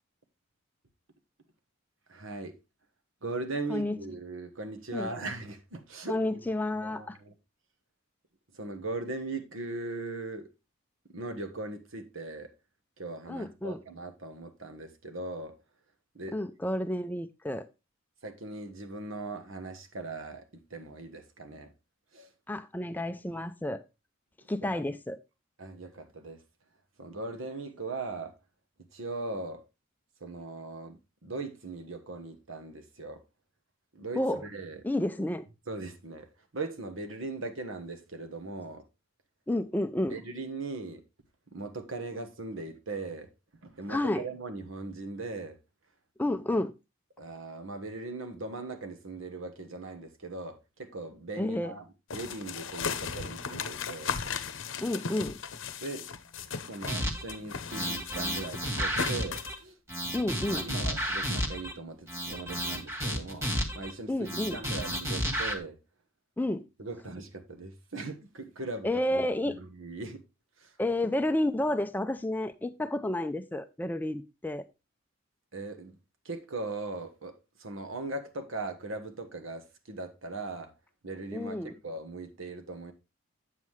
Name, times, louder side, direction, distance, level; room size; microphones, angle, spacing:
voice 1, 2.1-2.6 3.2-6.4 6.8-7.3 8.5-10.5 11.1-12.5 13.0-15.6 16.1-16.4 18.2-21.7 22.1-22.3 24.6-24.7 25.6-26.4 27.0-28.3 28.9-29.6 30.2-33.2 33.9-34.8 35.7-36.3 36.5-38.8 40.1-41.0 41.5-43.3 43.6-45.6 47.2-51.8 52.1-54.5 55.8-56.0 56.7-59.8 60.5-63.5 63.7-65.8 66.8-69.3 69.6-70.2 70.6-70.7 75.5-76.0 76.2-80.7 81.0-82.9, right 3 dB, 75° right, 1.2 m, -39 dB
voice 2, 6.1-7.2 13.3-13.8 16.3-17.7 22.5-23.8 24.5-25.2 34.2-34.5 34.8-35.5 39.5-40.2 43.9-44.3 46.2-46.7 51.4-51.7 54.8-55.4 60.1-60.6 64.1-64.6 66.4-66.6 68.8-69.6 70.8-74.7 81.3-81.7, left 1 dB, 10° left, 0.3 m, -30 dB
sound 1, 52.1-57.0 57.3-59.6, left 6 dB, 65° left, 0.8 m, -36 dB
sound 2, 56.9-57.4 57.7-59.6 59.9-61.7 62.1-63.9 64.2-65.5, equal, 15° right, 1.2 m, -32 dB
8.2 x 7.4 x 3.1 m
head